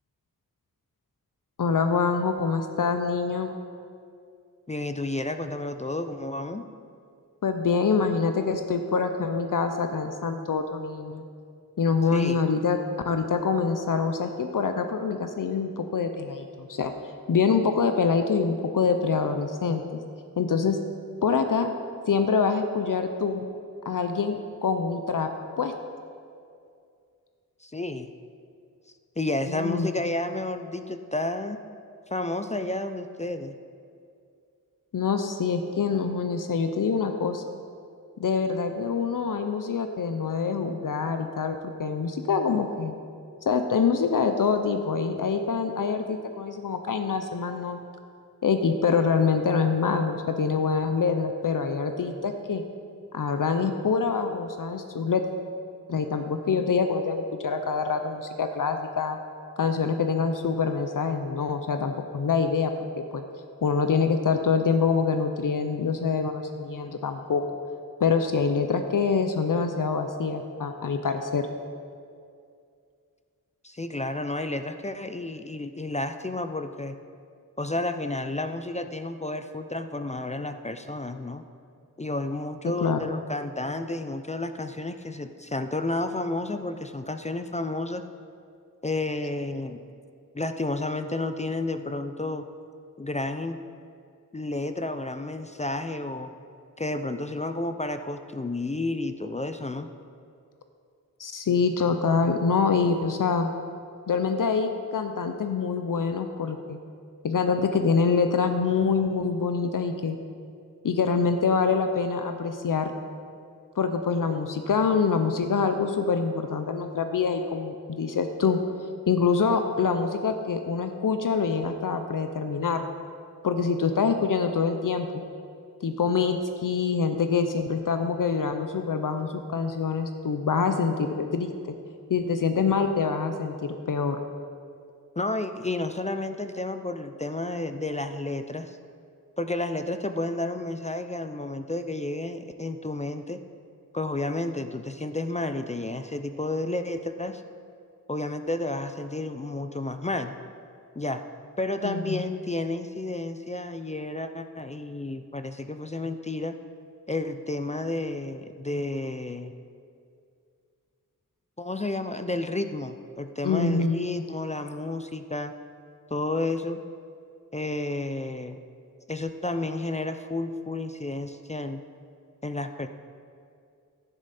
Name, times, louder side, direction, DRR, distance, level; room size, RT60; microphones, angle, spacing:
voice 1, 1.6-3.5 7.4-11.2 11.8-12.8 13.1-16.9 17.3-20.0 20.4-20.8 21.2-21.7 22.1-23.5 23.8-25.3 25.6-25.7 29.5-29.9 34.9-37.4 38.2-43.0 43.5-47.8 48.4-52.6 53.1-55.2 55.9-59.2 59.6-62.7 63.1-63.2 63.6-67.4 68.0-71.5 82.8-83.0 101.2-103.5 104.1-106.8 107.2-110.2 110.8-112.9 113.8-118.6 119.1-122.8 123.4-125.2 125.8-131.5 132.1-134.2 151.8-152.2 163.4-164.0, left 5 dB, 70° left, 7 dB, 0.6 m, -25 dB
voice 2, 4.7-6.7 12.1-12.4 27.6-28.1 29.2-31.6 32.1-33.5 73.6-77.0 77.6-81.4 82.0-88.0 88.8-89.8 90.3-92.5 93.0-93.6 94.3-96.3 96.8-99.9 135.2-138.8 139.4-143.4 143.9-147.4 148.1-150.3 151.0-151.2 151.6-156.6 157.1-159.5 161.6-165.5 166.1-166.8 167.5-168.6 169.1-171.8 172.4-172.9, left 2 dB, 20° left, 8 dB, 0.4 m, -31 dB
11.0 x 10.0 x 4.2 m, 2.3 s
wide cardioid pair, 95°, 33 cm